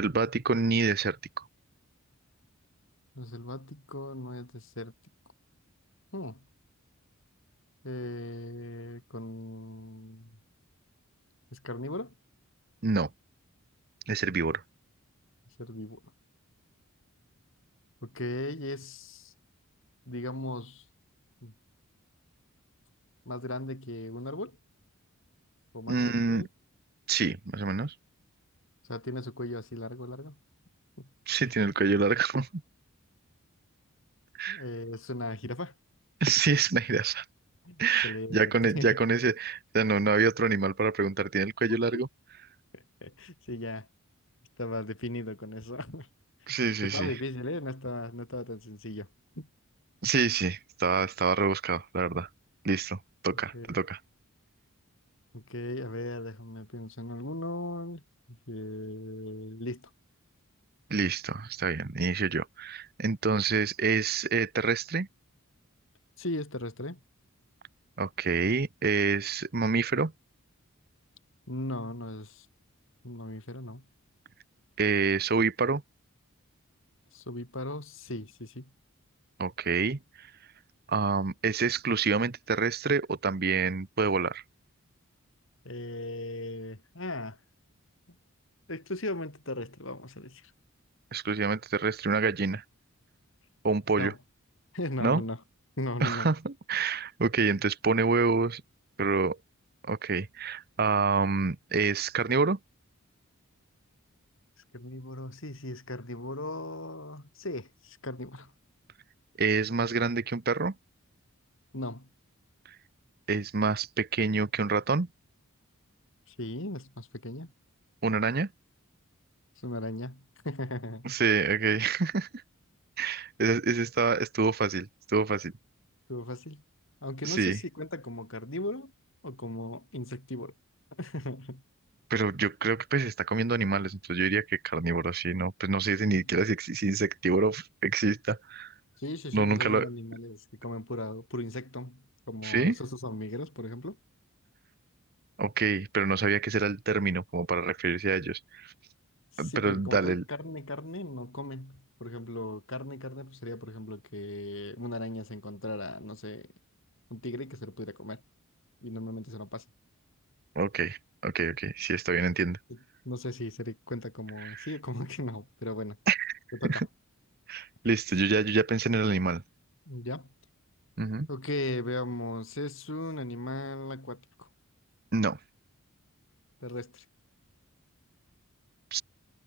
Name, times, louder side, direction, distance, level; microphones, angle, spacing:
voice 1, 0.0-1.4 12.8-13.1 14.1-14.6 25.9-26.4 27.1-27.9 31.3-32.6 34.4-34.6 36.2-37.2 37.8-42.1 46.5-47.1 50.0-52.3 52.6-53.0 53.2-54.0 60.9-65.1 68.0-70.1 74.8-75.8 79.4-80.3 80.9-84.4 91.1-92.6 93.6-94.1 95.0-95.2 96.0-98.6 99.0-99.4 99.9-102.6 109.4-110.7 113.3-115.1 118.0-118.5 121.0-122.3 123.0-125.5 127.2-127.6 132.1-138.7 139.3-139.9 142.4-142.8 145.4-148.7 149.4-150.2 160.6-162.6 164.4-164.7 166.1-166.3 166.6-166.9 167.5-169.4 171.0-171.3 175.1-175.4 178.9-179.0, right 4 dB, 45° right, 0.9 m, -27 dB
voice 2, 3.2-4.9 6.1-6.4 7.8-10.3 11.5-12.1 15.6-16.0 18.0-19.3 20.1-20.8 21.4-21.5 23.3-24.6 25.7-26.5 28.9-30.4 31.0-31.1 34.5-35.7 37.6-39.0 41.7-42.0 42.7-43.9 44.6-46.1 46.8-49.1 49.4-49.5 53.5-53.7 55.3-58.0 58.3-59.9 66.2-67.0 71.5-72.5 73.0-73.8 77.1-78.7 85.6-87.4 88.7-90.5 94.0-94.2 94.7-95.4 95.8-96.3 104.7-108.5 111.7-112.1 116.3-117.5 119.6-121.1 126.1-126.6 127.0-128.9 129.2-130.5 130.9-131.6 136.1-136.3 139.0-144.0 149.3-156.5 157.1-158.2 158.8-159.6 162.7-162.8 163.1-166.0 166.6-166.9 169.9-170.3 171.3-174.5 176.6-177.1, left 1 dB, 60° left, 5.4 m, -37 dB
head